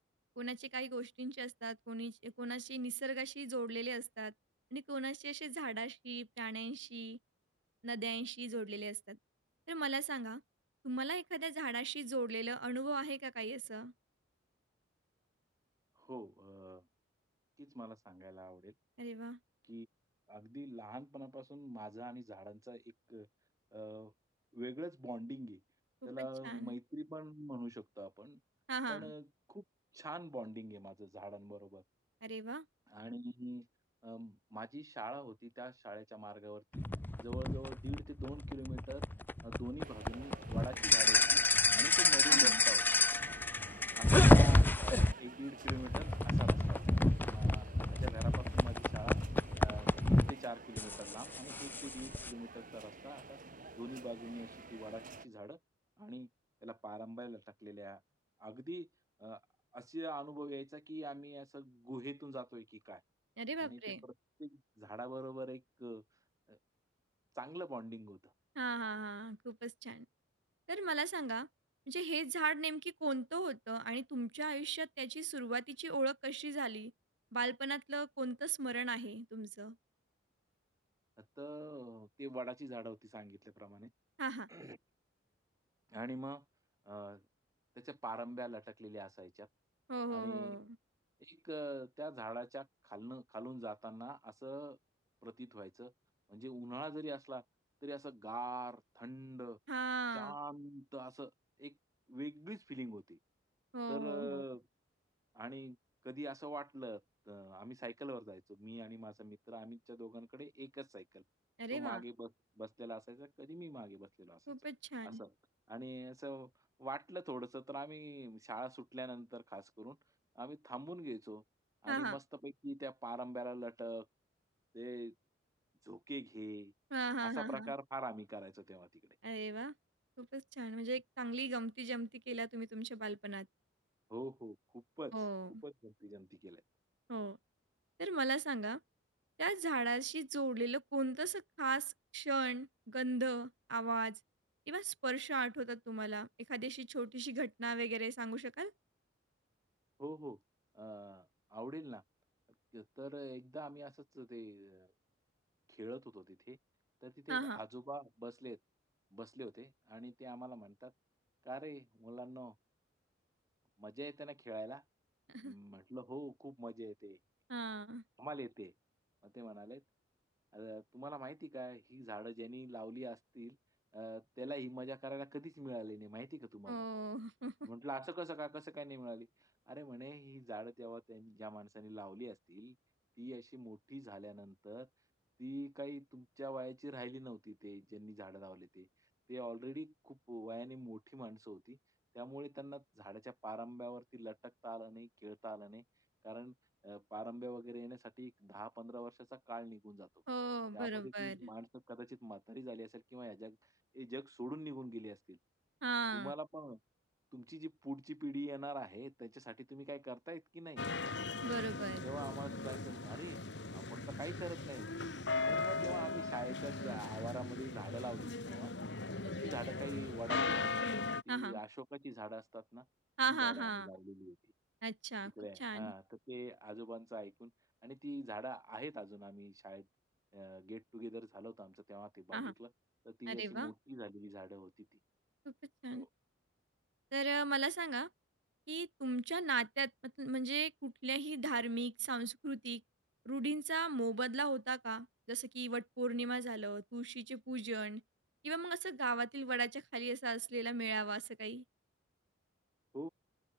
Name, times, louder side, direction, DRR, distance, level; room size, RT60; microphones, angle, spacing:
voice 1, 0.4-4.3 4.7-7.2 7.8-9.2 9.7-10.4 10.8-13.9 19.0-19.4 26.0-26.7 28.7-29.1 32.2-32.6 42.3-42.6 44.1-44.4 63.4-64.0 68.5-70.0 70.7-71.5 71.9-76.9 77.3-79.8 84.2-84.5 89.9-90.7 99.7-100.3 103.7-104.4 111.6-112.0 114.5-115.2 121.9-122.2 126.9-127.7 129.2-129.7 130.2-133.5 135.1-135.5 137.1-137.4 138.0-138.8 139.4-144.2 144.7-148.7 157.3-157.6 165.3-165.5 167.5-168.0 176.7-177.7 200.3-201.5 205.8-206.3 211.4-212.1 221.3-221.6 223.2-223.9 224.8-225.3 225.6-225.9 232.3-232.5 233.3-233.7 235.4-235.5 235.8-236.0 237.1-238.1 238.7-242.8 243.2-248.0 248.4-251.6, right 3 dB, 70° right, 3.0 m, -38 dB
voice 2, 16.0-16.9 17.6-18.7 19.6-19.9 20.3-23.3 23.7-24.1 24.5-25.6 26.0-28.4 28.9-29.6 29.9-31.8 32.9-33.7 34.0-36.8 37.2-39.1 39.4-41.4 41.7-42.8 43.9-47.0 47.3-49.2 49.6-53.4 53.7-55.6 56.0-56.3 56.6-58.0 58.4-58.9 59.2-59.4 59.7-63.0 63.6-64.1 64.4-66.0 66.5-66.6 67.4-68.3 81.2-83.9 84.5-84.8 85.9-86.4 86.9-87.2 87.8-89.5 90.1-90.7 91.2-94.8 95.2-95.9 96.3-97.4 97.8-99.6 100.1-101.3 101.6-101.7 102.1-103.2 103.9-104.6 105.3-105.8 106.0-111.2 111.7-114.4 115.0-115.3 115.7-116.5 116.8-120.0 120.3-121.4 121.8-124.1 124.7-125.1 125.8-126.7 127.2-129.2 134.1-135.3 135.6-136.6 150.0-150.4 150.7-152.0 152.7-154.9 155.7-156.6 157.0-158.6 159.1-160.9 161.4-162.5 163.8-164.8 165.4-167.2 168.2-168.7 169.2-169.8 170.5-173.6 173.9-176.8 177.6-182.8 183.2-184.9 185.4-188.9 189.3-191.8 192.1-195.8 196.2-196.5 196.8-200.1 200.7-203.6 203.9-205.4 206.1-206.8 207.3-210.9 212.0-213.4 213.7-214.9 215.5-218.7 219.3-220.9 221.3-222.9 223.3-224.4 225.4-227.5 227.8-229.9 230.3-232.7 233.0-234.9 235.9-236.1 252.9-253.1, right 1 dB, 20° right, 4.0 m, -46 dB
sound 1, 36.7-45.1 45.7-50.3 50.8-52.3, left 2 dB, 10° left, 0.4 m, -29 dB
sound 2, 39.8-55.3, right 3 dB, 45° right, 3.4 m, -52 dB
sound 3, 210.8-221.2, left 3 dB, 65° left, 2.2 m, -38 dB
open air
head